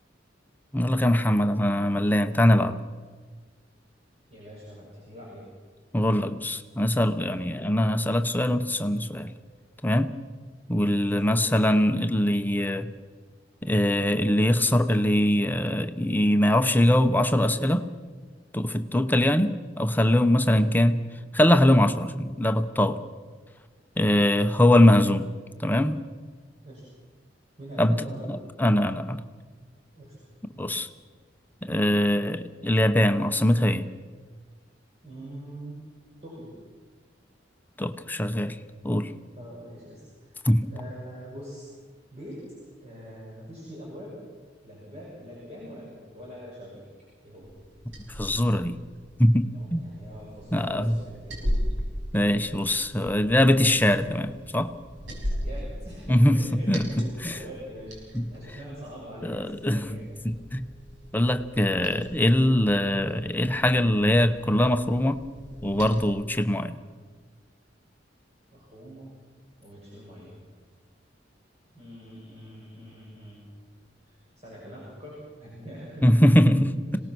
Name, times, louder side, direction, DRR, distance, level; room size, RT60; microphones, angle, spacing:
voice 1, 0.7-2.8 5.9-9.3 9.8-10.1 10.7-12.9 13.6-17.8 18.5-21.0 21.3-23.0 24.0-25.3 25.6-26.0 27.8-29.2 30.6-30.9 31.6-33.9 37.8-38.6 38.8-39.1 40.4-40.6 48.1-48.8 49.2-49.8 50.5-51.0 52.1-54.7 56.1-56.4 56.7-57.3 58.1-58.3 59.2-59.8 60.2-60.7 61.1-65.2 65.6-66.8 76.0-77.0, left 1 dB, 10° left, 8 dB, 0.9 m, -22 dB
voice 2, 4.3-5.4 11.0-11.5 24.0-24.6 26.6-26.8 27.6-28.3 29.9-30.1 35.0-35.8 36.2-36.5 39.3-41.7 42.1-42.4 42.8-44.2 44.6-46.8 47.2-47.5 49.5-51.4 55.4-58.0 58.3-60.0 68.5-69.1 69.6-70.4 71.7-73.4 74.0-76.2 76.5-77.0, equal, 35° right, -5 dB, 6.5 m, -43 dB
Liquid, 47.4-66.0, equal, 80° right, 6.1 m, -38 dB
26.0 x 18.5 x 6.2 m, 1.5 s
head